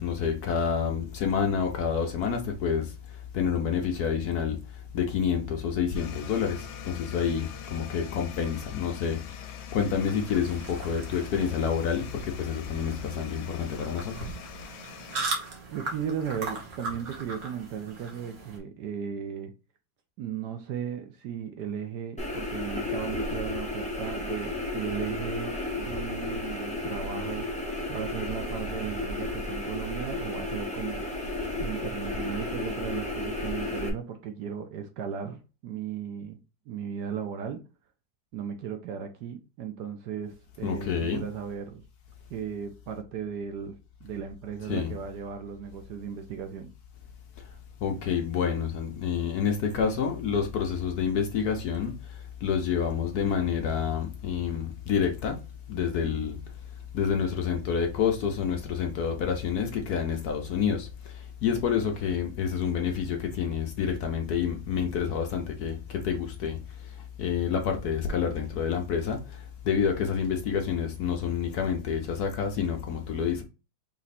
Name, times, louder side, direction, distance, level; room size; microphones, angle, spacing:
voice 1, 0.0-14.3 40.6-41.3 44.7-45.0 47.4-47.5 47.8-56.5 56.9-73.4, left 7 dB, 65° left, 1.1 m, -28 dB
sound 1, 5.9-15.3, left 7 dB, 80° left, 1.4 m, -45 dB
sound 2, 10.0-18.6, right 3 dB, 50° right, 1.5 m, -39 dB
voice 2, 15.7-19.5 20.2-27.5 27.9-31.1 31.6-36.4 36.7-37.6 38.3-41.8 42.3-46.7, right 8 dB, 65° right, 1.2 m, -36 dB
sound 3, 22.2-33.9, left 2 dB, 5° left, 0.9 m, -33 dB
4.1 x 3.1 x 4.1 m
omnidirectional pair, 2.1 m